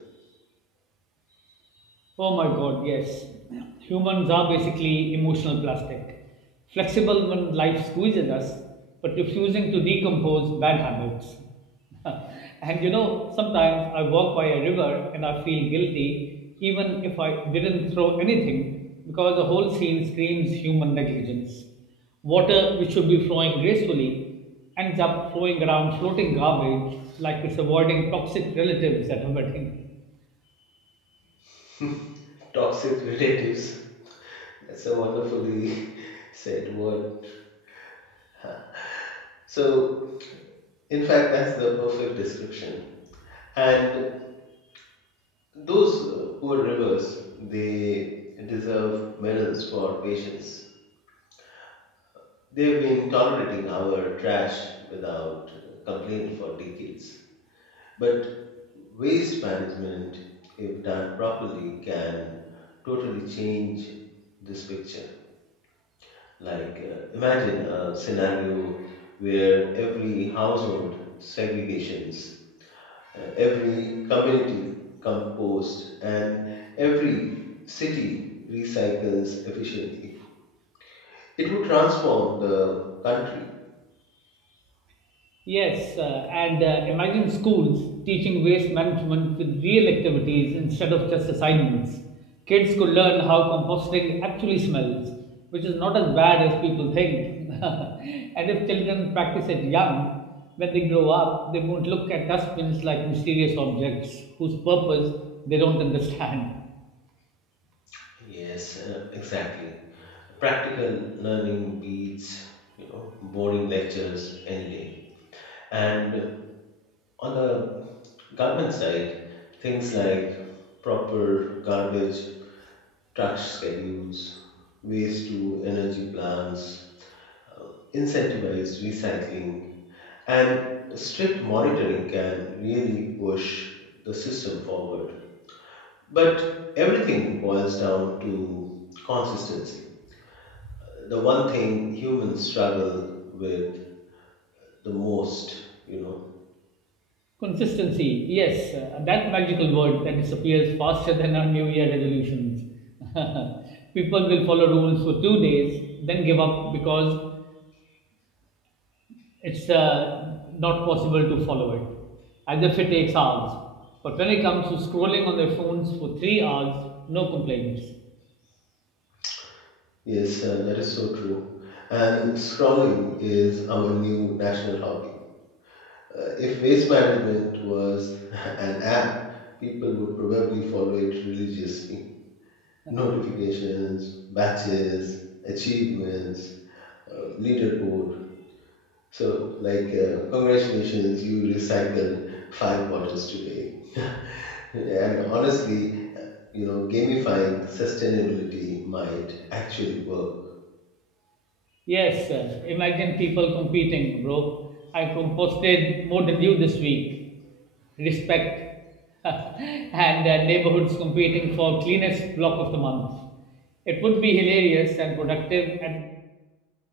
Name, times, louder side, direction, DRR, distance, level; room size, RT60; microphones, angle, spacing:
voice 1, 2.2-3.2 3.5-6.0 6.7-8.5 9.0-11.1 12.0-16.2 16.6-18.7 19.0-21.6 22.2-24.1 24.8-26.8 27.2-29.7 85.5-87.7 88.1-91.8 92.5-95.0 95.5-100.1 100.6-105.0 105.5-106.5 147.4-152.5 153.1-153.5 153.9-155.7 156.0-157.2 159.4-161.8 162.5-163.4 164.0-166.7 167.1-167.7 182.9-183.0 201.9-204.5 204.9-207.0 208.0-208.5 209.2-213.0 213.9-216.0, right 4 dB, 35° right, 4 dB, 0.5 m, -23 dB
voice 2, 31.4-32.0 32.5-33.7 34.2-34.5 34.8-37.3 37.7-37.9 38.3-39.2 39.5-39.8 40.9-42.8 43.2-44.0 45.5-48.0 48.4-50.6 51.4-51.7 52.5-55.3 55.9-57.1 57.7-58.1 58.9-60.1 60.6-62.3 62.8-63.9 64.4-65.1 66.1-72.3 72.7-74.6 75.0-77.4 77.7-78.2 78.5-79.9 80.8-82.8 83.0-83.4 108.2-112.5 112.9-115.0 115.3-116.2 117.2-117.6 118.3-120.4 120.8-122.7 123.1-124.3 124.8-127.3 127.9-129.6 129.9-130.6 130.9-133.6 134.0-135.0 135.6-136.5 136.8-138.6 139.0-139.7 140.3-140.5 140.9-143.0 143.3-143.6 144.8-145.6 145.9-146.1 169.2-169.6 170.1-171.3 171.6-174.9 175.6-182.0 182.9-185.1 185.4-188.1 189.1-196.3 196.5-199.2 199.5-200.2, left 3 dB, 75° left, -4 dB, 0.8 m, -26 dB
3.2 x 3.1 x 3.7 m, 1.1 s
supercardioid pair, 150°, 0 cm